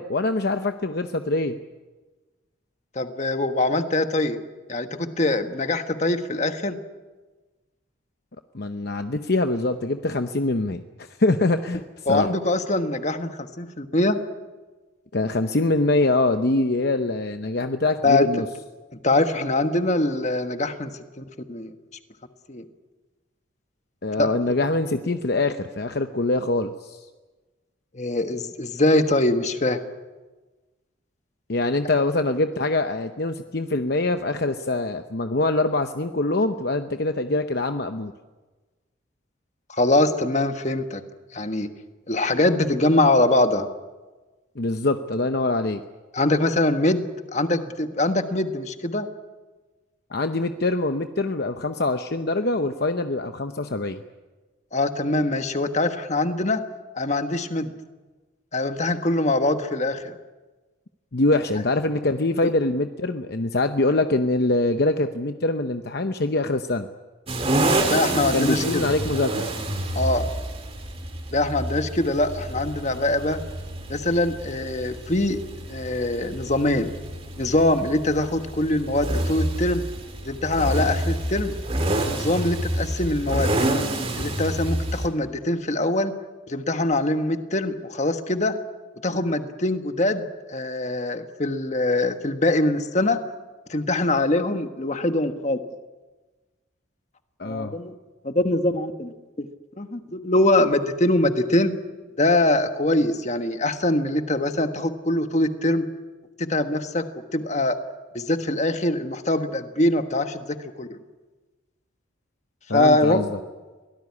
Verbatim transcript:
وانا مش عارف اكتب غير سطرين. طب وعملت ايه طيب؟ يعني انت كنت نجحت طيب في الاخر؟ ما انا عديت فيها بالظبط، جبت خمسين من مية. هو عندك الصراحه اصلا نجاح من خمسين في المية؟ كان خمسين من مية، اه دي هي النجاح بتاعك لا تجيب انت، النص. انت عارف احنا عندنا النجاح من ستين في المية مش من خمسين. آه، لا. النجاح من ستين في الاخر، في اخر الكليه خالص. إيه، إز- ازاي طيب؟ مش فاهم. يعني انت مثلا لو جبت حاجه اتنين وستين في المية في اخر السنه في مجموع الاربع سنين كلهم، تبقى انت كده تقديرك العام مقبول. خلاص تمام فهمتك. يعني الحاجات بتتجمع على بعضها. بالظبط، الله ينور عليك. عندك مثلا ميد، عندك بتبقى عندك ميد مش كده؟ عندي ميد ترم، والميد ترم بيبقى ب خمسة وعشرين درجه، والفاينل بيبقى ب خمسة وسبعين. اه تمام ماشي. هو انت عارف احنا عندنا، انا ما عنديش ميد، انا بمتحن كله مع بعضه في الاخر. دي وحشه. انت عارف ان كان في فايده للميد ترم، ان ساعات بيقول لك ان اللي جالك في الميد ترم الامتحان مش هيجي اخر السنه، لا احنا ما عشان عندناش بيكون عليك كده. مذاكره. اه لا احنا ما عندناش كده، لا احنا عندنا بقى بقى مثلا آه، في آه، نظامين. نظام اللي انت تاخد كل المواد طول الترم تمتحن على اخر الترم، ونظام اللي انت تقسم المواد، اللي انت مثلا ممكن تاخد مادتين في الاول وتمتحن عليهم ميد ترم وخلاص كده، وتاخد مادتين جداد آه، في ال- في الباقي من السنة وتمتحن عليهم لوحدهم خالص. اه. فده فده النظام عندنا بصراحة. النظام اللي هو مادتين ومادتين ده كويس، يعني احسن من اللي انت مثلا تاخد كله طول الترم وبتتعب نفسك وبتبقى بالذات في الاخر المحتوى بيبقى كبير وما بتعرفش تذاكره كله. ف فهمت قصدك.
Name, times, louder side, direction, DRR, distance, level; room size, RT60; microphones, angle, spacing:
voice 1, 0.0-1.6 8.5-11.8 12.1-12.3 15.1-18.5 24.0-27.1 31.5-38.1 44.6-45.8 50.1-54.0 61.1-66.9 68.3-69.5 97.4-97.7 112.7-113.3, left 2 dB, 50° left, 7 dB, 0.8 m, -24 dB
voice 2, 2.9-4.4 4.7-6.8 12.1-14.2 18.0-18.3 19.0-20.9 21.2-21.7 22.5-22.6 24.2-24.3 27.9-29.8 39.7-41.0 41.3-41.7 42.1-43.7 46.1-49.1 54.7-56.6 56.9-57.7 58.5-60.1 67.9-68.9 69.9-70.3 71.3-73.4 73.9-75.4 75.7-76.9 77.4-79.8 80.2-81.5 82.0-83.6 84.2-86.1 86.5-88.5 89.0-93.2 93.7-95.6 97.4-97.9 98.2-99.1 99.4-99.5 99.8-101.7 102.2-105.9 106.4-107.1 107.3-107.7 108.1-111.0 112.7-113.2, left 2 dB, 35° left, 7 dB, 1.5 m, -23 dB
sound 1, 67.3-85.1, right 1 dB, 30° right, 3.0 m, -28 dB
24.0 x 18.0 x 9.8 m, 1.3 s
head